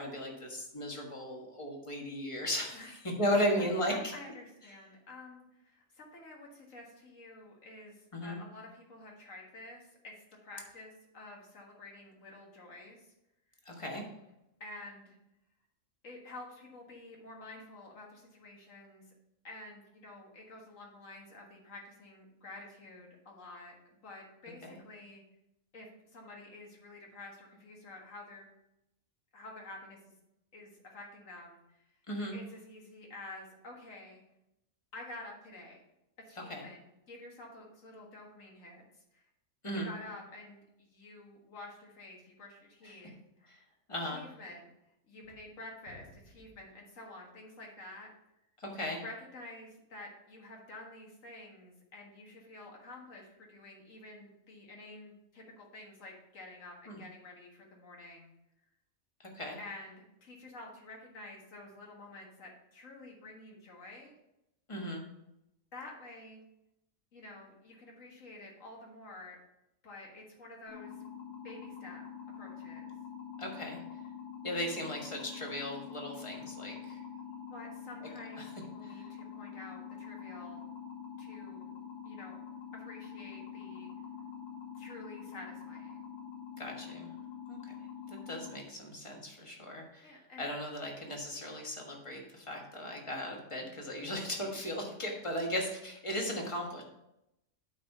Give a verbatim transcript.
I'd be like this miserable old lady or something, you know what I mean? Like I understand. Um, something I would suggest to you is uh, a Mhm. lot of people have tried this. It's the practice of celebrating little joys, Okay. and it helps people be more mindful about their situations. And, you know, it goes along the lines of the practicing gratitude a lot. But Okay. basically, if somebody is really depressed or confused about how their how their happiness is is affecting them, it's Mhm. as easy as, okay, I got up today. Okay. Achievement. Give yourself those little dopamine hits. You got Mhm. up and you washed your face, you brushed your teeth. Uh-huh. Achievement. You made breakfast. Achievement, and so on. Things like that. Okay. Recognize that you have done these things and you should feel accomplished for doing even the inane, typical things like getting up and Mm. getting ready for the morning. Okay. And teach yourself to recognize those little moments that truly bring you joy. Mhm. That way, you know, you can appreciate it all the more, but it's one of those baby step approaches. Okay. Yeah, they seem like such trivial little things, like But like sometimes people need to point out the trivial to, you know, appreciate the truly satisfying. Got you. Okay. That does make some sense for sure. Yeah, I and don't know that I could necessarily celebrate the fact that I got out of bed because I usually don't feel like it, but I guess it is an accomplishment.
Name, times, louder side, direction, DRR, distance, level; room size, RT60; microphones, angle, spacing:
voice 1, 0.0-4.1 8.1-8.4 13.6-14.0 24.6-24.8 32.1-32.4 36.5-36.6 39.6-39.9 43.5-43.6 43.9-44.2 48.6-49.0 56.9-57.0 59.2-59.6 64.7-65.0 73.4-73.8 74.4-77.0 78.4-78.5 78.8-79.1 86.6-87.1 87.5-87.7 88.1-96.8, equal, 25° left, 0 dB, 1.5 m, -36 dB
voice 2, 3.3-10.1 10.4-13.1 14.6-15.2 16.0-19.0 19.4-23.8 24.0-25.2 25.7-28.5 29.3-30.0 30.5-31.8 32.3-34.2 34.9-35.8 36.3-36.8 37.1-38.9 39.1-39.2 39.7-43.2 44.1-44.7 45.1-48.1 49.0-58.3 59.6-64.2 65.7-66.4 67.1-69.4 69.8-71.0 71.4-72.0 72.4-72.9 77.5-80.7 81.2-81.7 82.1-82.4 82.7-83.9 84.8-86.0 90.0-90.5, left 2 dB, 75° left, -1 dB, 2.0 m, -50 dB
sound 1, 70.7-88.5, left 7 dB, 55° left, 2.2 m, -45 dB
8.7 x 4.2 x 5.4 m, 0.86 s
omnidirectional pair, 1.4 m